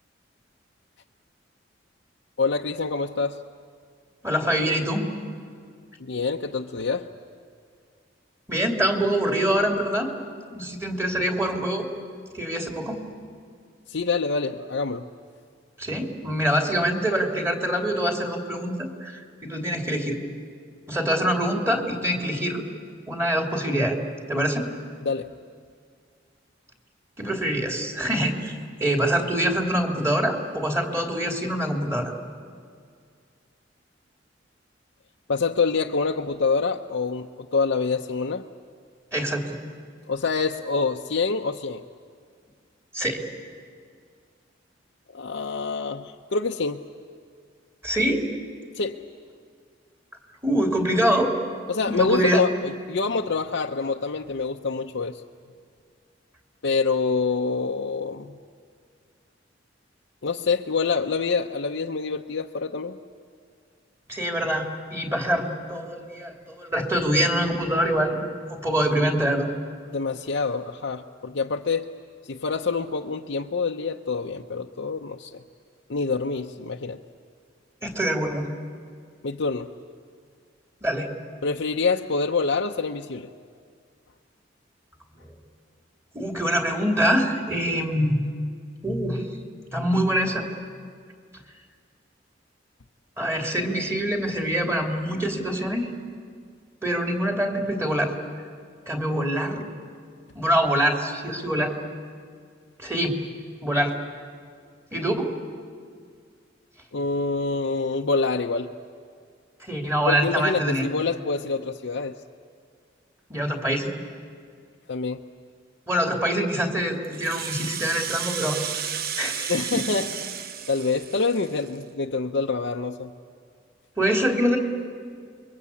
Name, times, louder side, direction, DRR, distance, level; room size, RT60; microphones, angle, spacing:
voice 1, 2.4-3.4 6.0-7.1 13.9-15.0 25.0-25.3 35.3-38.4 40.1-41.8 45.1-46.8 48.7-49.0 51.7-55.2 56.6-58.4 60.2-63.0 69.9-71.9 72.2-75.4 75.9-77.0 79.2-79.7 81.4-83.3 106.9-108.7 110.1-112.1 114.9-115.2 119.5-123.1, left 4 dB, 70° left, 1 dB, 0.7 m, -26 dB
voice 2, 4.2-5.1 8.5-10.1 10.5-11.9 12.3-13.0 15.8-20.2 20.9-22.6 23.1-24.0 24.3-24.7 27.2-28.5 28.8-32.1 39.1-39.6 42.9-43.2 47.8-48.3 50.4-51.3 51.9-52.4 64.1-69.5 77.8-78.5 80.8-81.1 85.2-85.3 86.1-88.2 88.8-89.3 89.7-90.5 93.2-95.9 96.8-98.1 98.9-99.6 100.3-101.7 102.8-103.2 103.6-103.9 104.9-105.3 109.6-110.9 113.3-113.9 115.9-118.6 119.2-119.8 124.0-124.6, equal, 15° right, 2 dB, 3.0 m, -25 dB
Rattle (instrument), 117.0-121.8, right 8 dB, 55° right, 0.9 m, -32 dB
28.5 x 23.0 x 8.5 m, 2.1 s
head